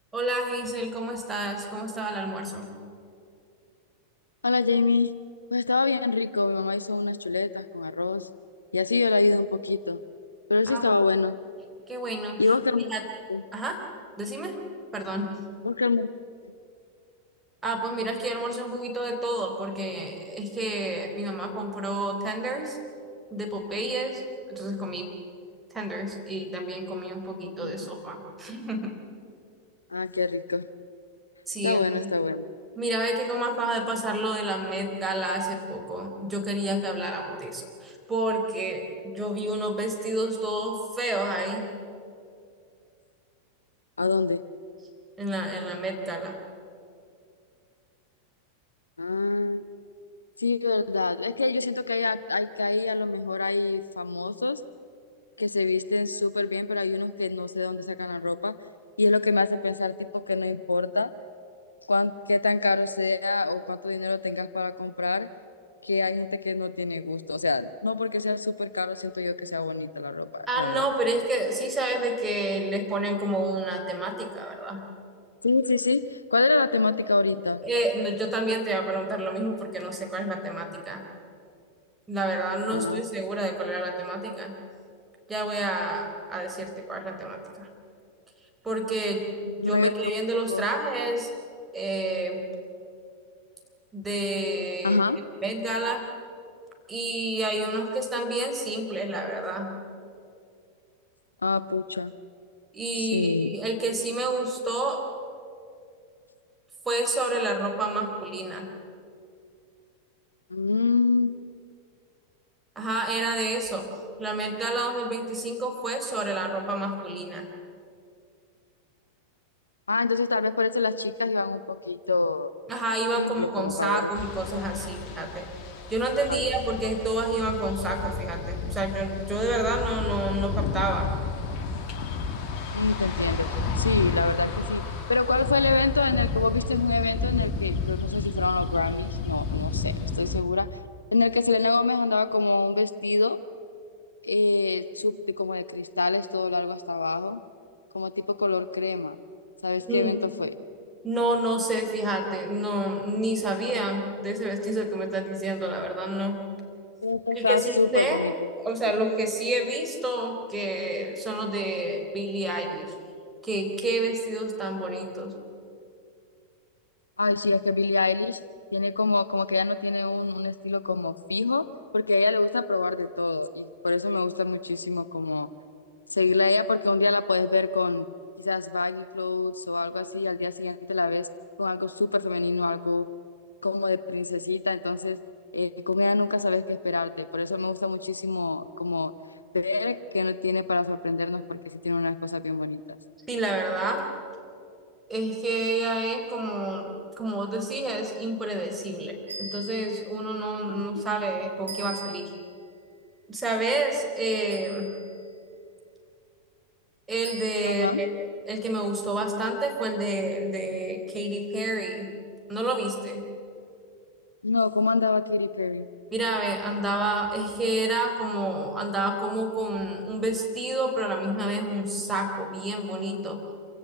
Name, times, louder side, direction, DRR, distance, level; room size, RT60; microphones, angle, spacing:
voice 1, 0.1-2.7 10.7-11.0 11.9-12.4 12.9-13.0 13.5-13.8 14.2-14.6 14.9-15.3 17.6-22.8 23.3-24.2 24.5-25.1 25.7-28.9 31.5-32.1 32.8-41.7 45.2-46.4 70.5-74.8 77.6-81.1 82.1-84.5 85.3-87.7 88.6-89.2 89.7-91.3 91.7-92.4 93.9-95.0 95.4-96.1 96.9-99.7 102.7-105.0 106.9-108.7 112.8-113.9 114.2-117.5 122.7-125.5 125.9-131.1 149.9-150.2 151.0-156.4 157.3-158.2 158.6-162.9 163.4-165.3 193.3-194.1 195.1-202.3 203.3-204.9 207.1-212.1 212.5-213.2 216.1-223.4, right 1 dB, 10° right, 2 dB, 4.1 m, -29 dB
voice 2, 4.4-5.1 5.5-8.3 8.7-10.0 10.5-11.4 12.4-12.9 13.3-13.4 15.6-16.1 27.6-27.9 29.9-30.7 31.6-32.5 44.0-44.4 49.0-49.6 50.4-54.6 55.4-58.6 59.0-61.1 61.9-65.3 65.8-71.0 75.4-77.6 82.7-83.0 89.4-90.1 90.5-90.7 94.8-95.2 101.4-102.1 102.9-103.5 110.5-111.3 119.9-122.5 123.2-124.1 126.3-126.5 132.7-134.8 135.1-140.8 141.1-143.4 144.2-147.4 147.9-149.2 149.6-150.5 157.0-158.3 167.2-168.4 168.7-171.7 171.9-175.5 176.1-178.1 178.4-181.3 181.6-183.1 183.6-185.2 185.5-189.1 189.5-192.8 200.7-201.0 207.7-208.0 214.4-215.9, left 3 dB, 80° left, 17 dB, 0.6 m, -25 dB
sound 1, 124.1-140.4, left 5 dB, 40° left, 2.4 m, -31 dB
sound 2, 199.3-200.2 201.7-202.5 204.5-205.2 207.2-207.9, right 3 dB, 85° right, 4.1 m, -40 dB
27.0 x 16.5 x 8.0 m, 2.4 s
figure-of-eight pair, 90°, 0 cm